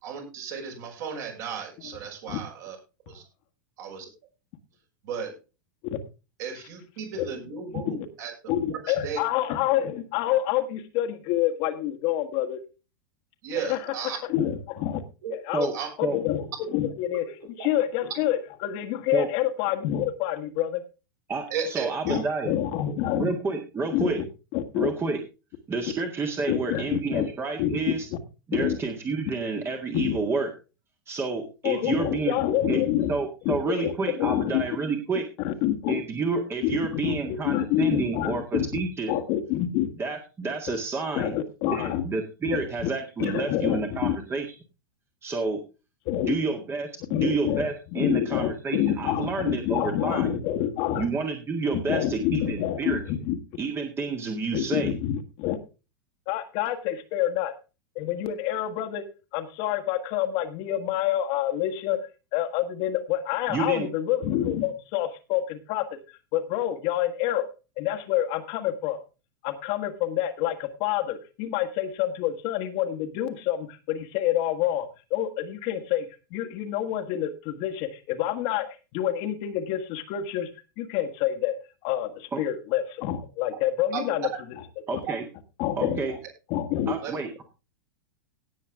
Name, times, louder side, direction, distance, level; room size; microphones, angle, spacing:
voice 1, 0.0-2.8 3.1-3.2 3.8-4.1 5.0-5.3 6.4-8.3 8.7-9.2 13.4-14.2 15.2-15.3 15.6-15.9 17.6-17.7 21.5-22.3 83.9-84.3 87.0-87.2, right 6 dB, 55° right, 5.9 m, -34 dB
voice 2, 7.7-8.1 8.5-12.6 13.6-13.9 14.3-15.0 15.3-15.7 16.0-17.3 17.6-20.8 22.1-23.3 23.9-24.1 24.5-24.9 26.5-27.3 27.6-27.9 28.5-28.8 29.9-30.2 31.6-33.1 33.4-34.7 35.4-36.0 36.6-38.7 39.1-39.9 41.1-42.1 42.5-42.9 43.2-44.2 46.1-46.4 47.1-47.7 47.9-51.1 51.9-53.4 54.5-55.6 56.3-57.5 58.0-59.0 59.3-65.8 66.3-67.5 67.8-69.0 69.4-78.7 78.9-80.5 80.8-81.6 81.8-84.6 85.6-86.2 86.5-87.0, left 11 dB, 45° left, 1.7 m, -27 dB
voice 3, 21.3-22.6 23.1-24.2 24.8-25.2 25.7-28.1 28.5-30.5 31.1-32.3 32.7-32.8 33.1-35.2 35.9-39.1 40.0-41.3 41.7-44.5 45.2-45.6 46.2-50.3 51.0-53.0 53.6-54.9 63.5-63.9 82.3-82.4 84.9-85.2 85.8-86.2 86.9-87.4, right 4 dB, 20° right, 2.0 m, -29 dB
17.5 x 7.5 x 3.6 m
figure-of-eight pair, 95°, 12 cm